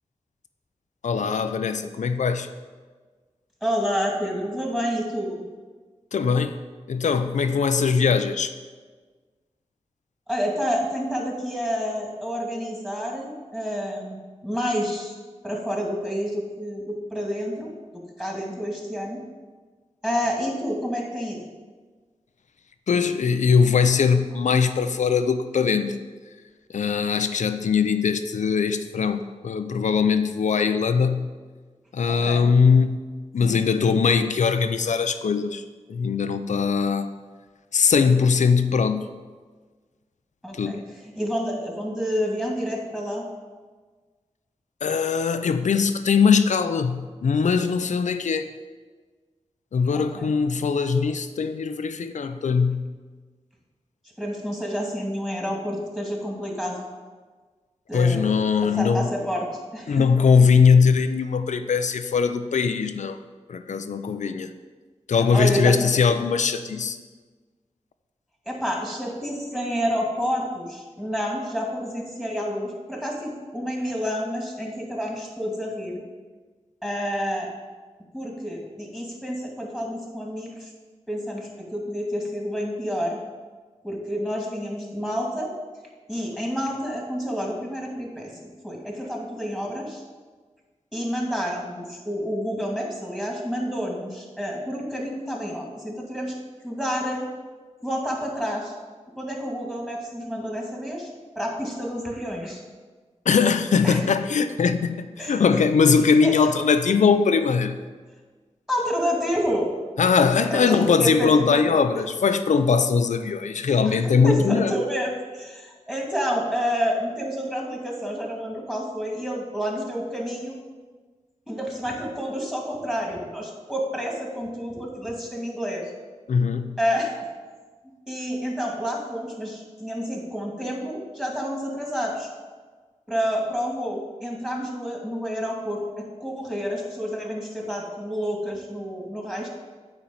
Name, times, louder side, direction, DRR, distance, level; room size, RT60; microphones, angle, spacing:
voice 1, 1.0-2.5 6.1-6.6 6.9-8.5 22.9-26.0 26.7-31.3 31.9-33.0 33.3-35.6 35.9-37.1 37.7-39.0 40.5-40.8 44.8-48.5 49.7-52.9 57.9-59.1 59.9-63.2 63.5-64.5 65.1-67.0 103.3-107.8 110.0-114.7 126.3-126.8, left 5 dB, 85° left, 10 dB, 0.5 m, -21 dB
voice 2, 3.6-5.4 10.3-15.1 15.4-17.7 18.2-19.2 20.0-21.4 32.0-32.5 33.4-33.6 40.4-40.8 41.1-43.2 49.9-50.3 54.2-56.8 57.9-58.3 58.6-59.4 59.7-60.1 65.2-66.0 68.5-76.0 76.8-77.5 78.1-80.7 81.1-83.2 83.8-85.5 86.1-88.3 88.6-90.0 90.9-96.3 96.6-97.2 97.8-98.7 99.2-101.1 101.4-102.6 103.8-104.1 105.2-105.4 106.2-106.5 108.7-109.7 110.4-111.8 113.8-120.5 121.5-125.9 126.8-127.1 128.1-132.3 133.1-139.5, equal, 5° right, -2 dB, 2.5 m, -29 dB
9.0 x 4.5 x 7.2 m, 1.4 s
wide cardioid pair, 60°, 12 cm